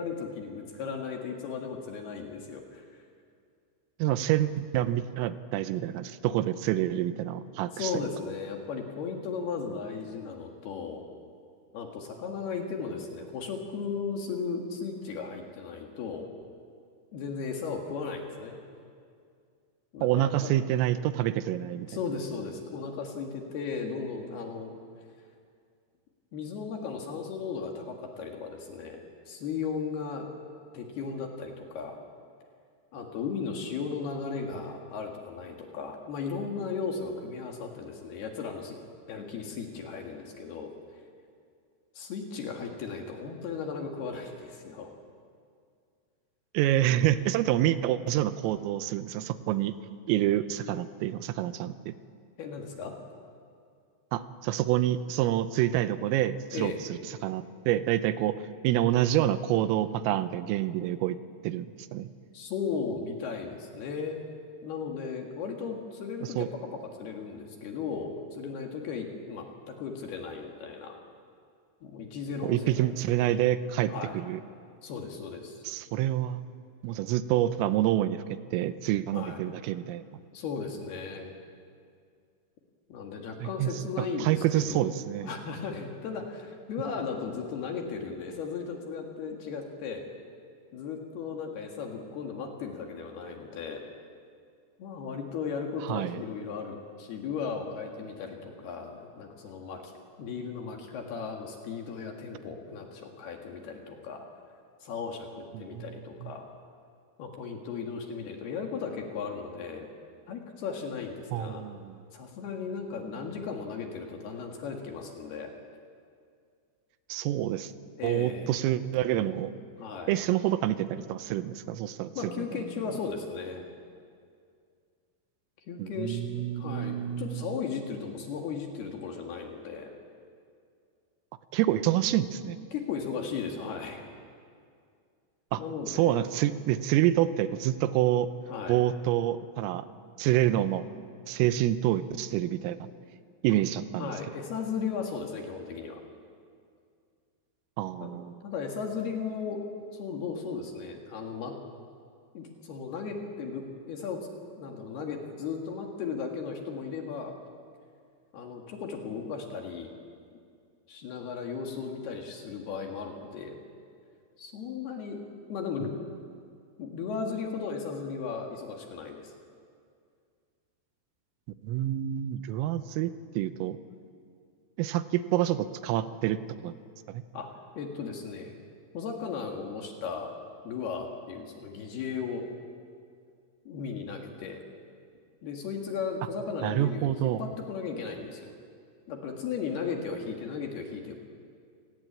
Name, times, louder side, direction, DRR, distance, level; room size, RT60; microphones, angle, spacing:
voice 1, 0.0-3.0 7.7-11.0 11.7-16.3 17.1-18.6 19.9-20.5 21.9-24.7 26.3-30.3 30.7-32.0 32.9-38.8 39.1-40.7 42.0-44.9 52.4-53.0 56.5-56.8 62.3-64.2 64.6-71.0 71.8-73.0 73.9-74.2 74.8-75.6 79.1-79.4 80.3-81.3 82.9-84.8 85.2-90.1 90.7-93.8 94.8-99.9 100.2-104.3 104.8-106.5 107.2-109.9 110.3-111.6 112.1-115.5 118.0-118.5 119.8-120.2 122.2-123.6 125.7-126.2 126.6-129.9 132.7-134.0 135.6-136.2 138.5-138.8 144.0-146.0 148.0-148.1 148.4-149.7 149.9-151.6 152.4-154.3 154.6-157.3 158.3-159.9 160.9-163.6 164.4-165.2 165.5-165.9 166.8-169.3 177.3-177.5 177.8-178.6 178.9-180.4 180.7-182.5 183.7-184.6 185.4-188.5 189.1-191.2, left 5 dB, 60° left, 2 dB, 3.3 m, -36 dB
voice 2, 4.0-7.9 20.0-21.9 46.6-49.8 50.1-51.9 54.1-58.4 58.6-61.2 61.4-62.1 66.4-66.5 72.4-74.4 75.7-76.4 76.8-78.2 78.5-80.0 83.4-83.7 84.0-85.3 95.8-96.2 105.6-105.8 106.2-106.3 111.3-111.9 117.1-117.7 118.0-119.5 120.1-122.5 125.8-127.5 131.5-132.6 135.5-135.6 135.9-138.3 138.7-139.9 140.2-140.9 141.3-142.8 143.4-144.1 147.8-148.3 171.6-173.8 174.8-176.7 177.1-177.2 186.6-187.4, right 13 dB, 85° right, 12 dB, 3.5 m, -27 dB
27.5 x 18.5 x 8.8 m, 2.2 s
omnidirectional pair, 6.0 m